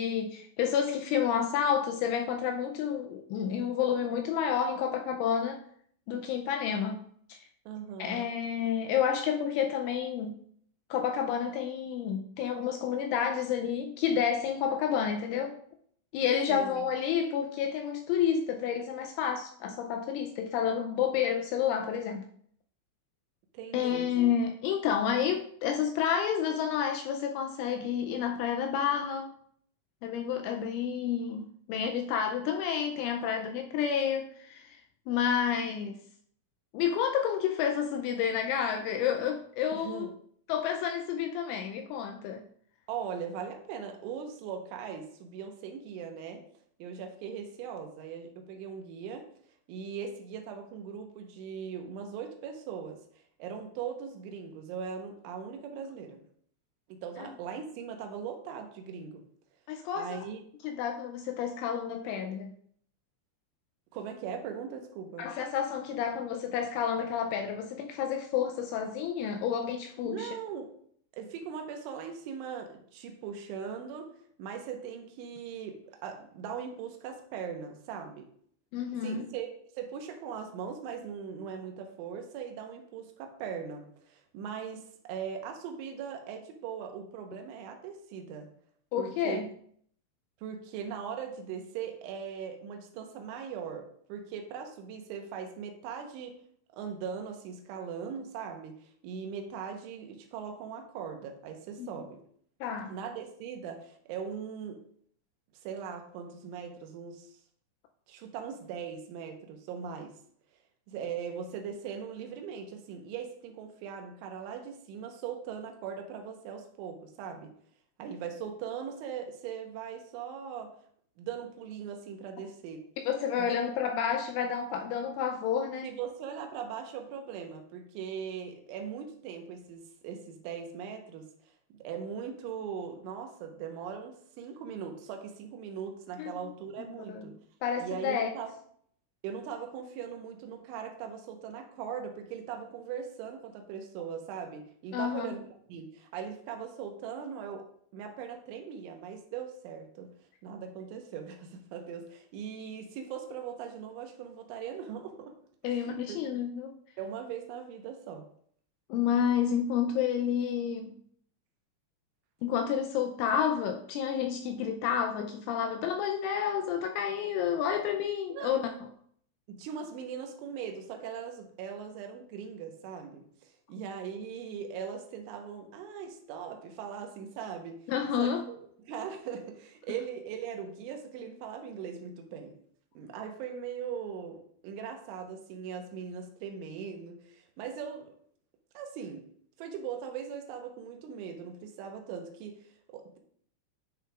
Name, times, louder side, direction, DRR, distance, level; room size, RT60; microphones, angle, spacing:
voice 1, 0.0-5.6 6.1-7.0 7.3-7.4 8.0-10.4 10.9-15.6 16.1-22.3 23.7-29.3 30.0-34.8 35.1-36.0 36.7-40.1 40.5-42.4 57.2-57.3 59.7-60.2 60.6-62.5 65.2-70.3 78.7-79.3 88.9-89.5 101.8-101.9 102.6-102.9 123.1-125.9 136.2-136.3 137.1-137.3 137.6-138.3 144.9-145.3 155.6-156.8 158.9-161.0 162.4-168.6 177.9-178.4, left 8 dB, 85° left, 4 dB, 2.8 m, -30 dB
voice 2, 7.7-8.3 16.5-16.7 23.5-24.1 39.7-40.1 42.9-46.4 46.8-49.3 49.7-53.0 53.4-56.2 56.9-59.2 60.0-60.4 63.9-65.3 70.0-70.7 71.1-74.1 74.4-78.3 79.0-79.5 79.7-88.5 89.0-89.4 90.4-96.3 96.7-102.2 102.9-104.8 105.6-107.4 108.1-110.2 110.9-117.5 118.0-120.7 121.2-122.9 123.4-123.5 125.8-131.3 131.8-137.4 137.8-138.5 139.2-147.7 147.9-150.1 150.4-155.3 155.7-156.2 157.0-158.2 168.3-168.6 169.5-177.9 178.2-182.5 183.0-188.1 188.7-189.3 189.6-192.6 192.9-193.2, right 7 dB, 75° right, 4 dB, 3.2 m, -40 dB
10.5 x 6.4 x 2.4 m, 0.62 s
omnidirectional pair, 5.9 m